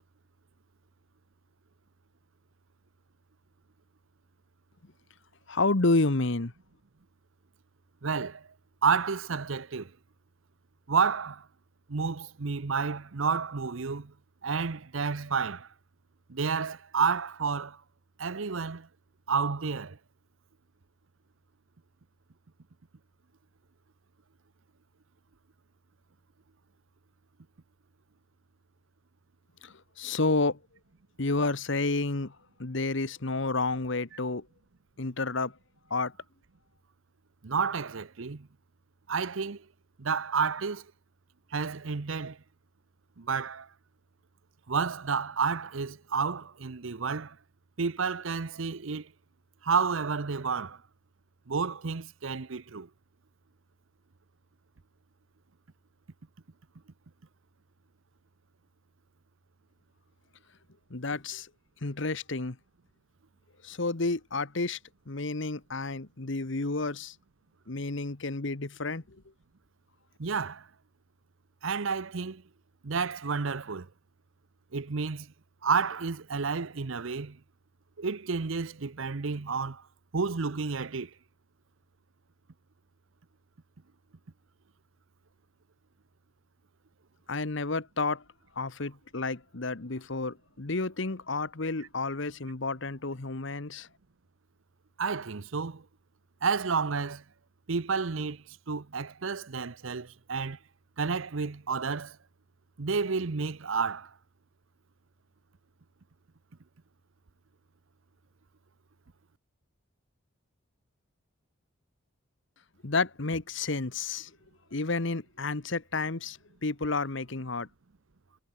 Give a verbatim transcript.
How do you mean? Well, art is subjective. What moves me might not move you, and that's fine. There's art for everyone out there. So, you are saying there is no wrong way to interrupt art? Not exactly. I think the artist has intent, but once the art is out in the world, people can see it however they want. Both things can be true. That's interesting. So, the artist meaning and the viewer's meaning can be different? Yeah, and I think that's wonderful. It means art is alive in a way. It changes depending on who's looking at it. I never thought of it like that before. Do you think art will always important to humans? I think so. As long as people needs to express themselves and connect with others, they will make art. That makes sense. Even in ancient times, people are making art.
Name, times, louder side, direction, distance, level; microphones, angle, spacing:
voice 1, 5.5-6.5 29.6-30.6 31.2-32.3 32.6-34.4 35.0-35.5 35.9-36.1 60.9-61.5 61.8-62.6 63.6-64.8 65.1-67.1 67.7-69.0 87.3-88.2 88.6-93.9 112.8-114.3 114.7-117.7, left 3 dB, 60° left, 1.3 m, -30 dB
voice 2, 8.0-8.5 8.8-9.9 10.9-11.5 11.9-14.1 14.4-15.7 16.3-17.8 18.2-18.9 19.3-20.0 37.4-38.5 39.1-39.6 40.0-40.9 41.5-42.4 43.2-43.7 44.7-47.4 47.8-49.1 49.6-50.8 51.5-52.9 70.2-70.7 71.6-72.4 72.8-73.9 74.7-75.3 75.6-77.4 78.0-79.8 80.1-81.1 95.0-95.8 96.4-97.2 97.7-100.6 101.0-102.2 102.8-104.1, right 5 dB, 70° right, 0.8 m, -30 dB
head